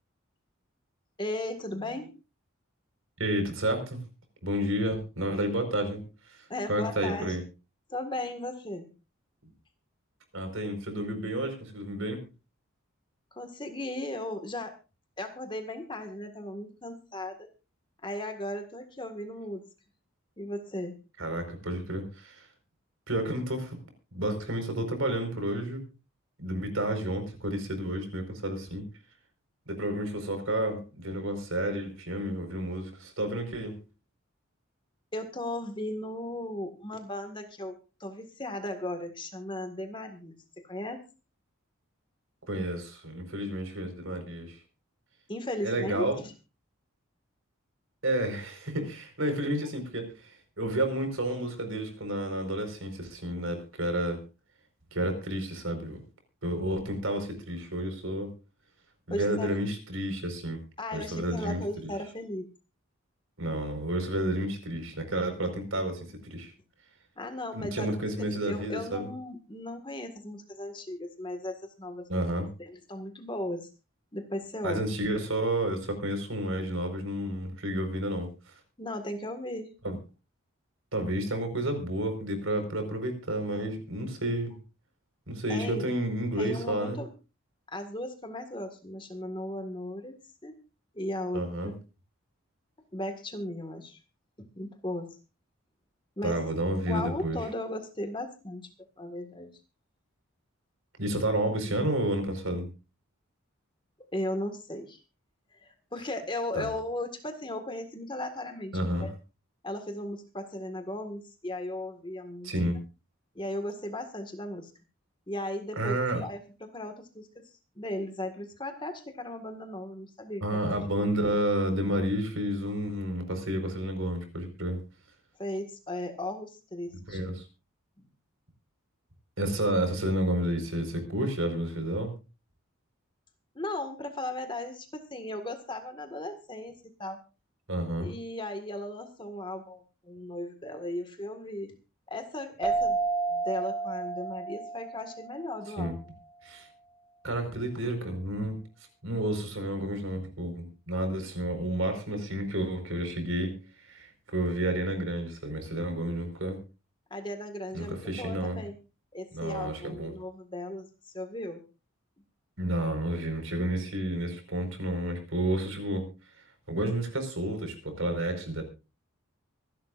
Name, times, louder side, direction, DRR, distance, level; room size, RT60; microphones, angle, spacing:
voice 1, 1.2-2.1 6.5-7.4 7.9-8.9 13.3-14.7 15.2-17.5 18.0-19.6 20.4-21.0 35.1-41.0 45.3-46.3 59.1-59.5 60.8-62.5 67.2-67.9 68.5-72.2 72.6-73.7 74.1-74.9 78.8-79.7 85.5-85.9 86.4-87.1 87.7-90.6 90.9-91.8 92.9-94.0 94.4-95.2 96.2-96.4 96.9-99.6 104.1-105.0 105.6-109.1 109.6-112.5 113.4-114.7 115.3-117.5 117.8-120.4 125.4-127.2 128.0-128.1 133.6-137.2 138.0-141.8 142.1-143.0 143.3-146.0 157.1-158.7 159.1-161.6, left 1 dB, 20° left, 7 dB, 1.8 m, -36 dB
voice 2, 3.2-4.0 4.4-6.0 6.3-6.4 6.7-7.4 10.3-12.2 21.2-22.5 23.1-23.8 24.1-25.8 26.4-28.8 29.7-33.8 42.5-44.6 45.6-46.2 48.0-50.3 50.6-54.2 54.9-56.0 56.4-58.3 59.1-60.6 60.9-61.9 63.4-66.5 67.5-69.1 72.1-72.5 74.6-78.3 79.8-80.0 80.9-84.5 85.3-87.0 91.3-91.7 96.2-97.4 101.0-102.7 106.5-106.7 108.7-109.1 112.4-112.8 115.8-116.2 120.4-124.8 127.1-127.4 129.4-132.1 137.7-138.1 145.8-145.9 146.4-146.7 147.2-148.6 149.0-153.5 153.8-156.6 157.7-158.6 159.3-160.1 162.6-166.0 166.7-168.6, right 1 dB, 75° right, 6 dB, 4.8 m, -30 dB
sound 1, 142.6-145.9, right 4 dB, 5° right, 3.0 m, -31 dB
25.5 x 11.5 x 2.5 m, 0.31 s
head